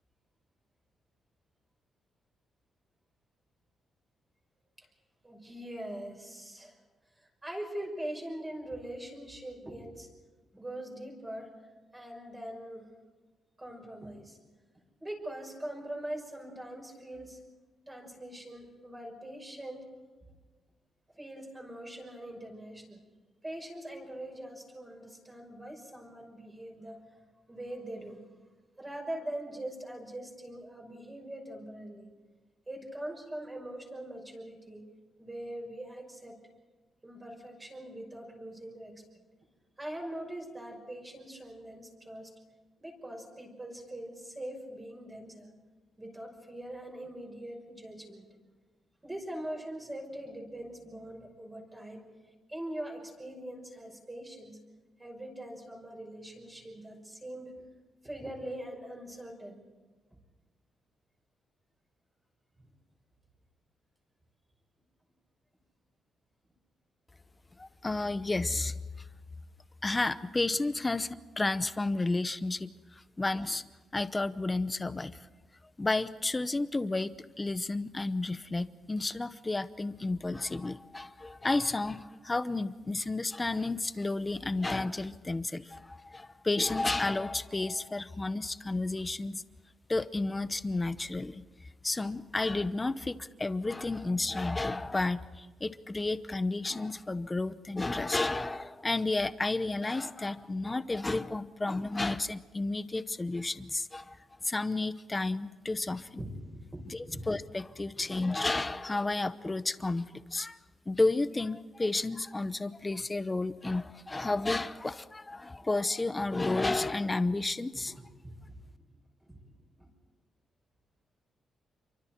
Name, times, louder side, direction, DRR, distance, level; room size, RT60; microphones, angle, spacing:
voice 1, 5.2-6.8 7.2-10.1 10.5-11.5 11.9-12.9 13.6-14.4 15.0-17.4 17.9-19.9 21.1-23.0 23.4-27.0 27.5-28.2 28.8-32.1 32.7-34.9 35.2-36.4 37.0-39.0 39.8-42.3 42.8-45.5 46.0-48.3 49.0-52.0 52.5-54.6 55.0-57.6 58.0-59.6 62.6-62.7 106.2-106.3 106.7-107.2 107.9-108.1 117.7-118.5 118.9-119.9, right 1 dB, 15° right, 1 dB, 6.0 m, -42 dB
voice 2, 67.6-69.1 69.8-73.6 73.9-75.2 75.8-89.4 89.9-91.4 91.8-104.2 104.4-106.2 106.9-110.6 110.9-117.9, left 2 dB, 15° left, 13 dB, 0.8 m, -32 dB
29.0 x 24.0 x 4.6 m, 1.3 s
cardioid pair, 140°, 0 cm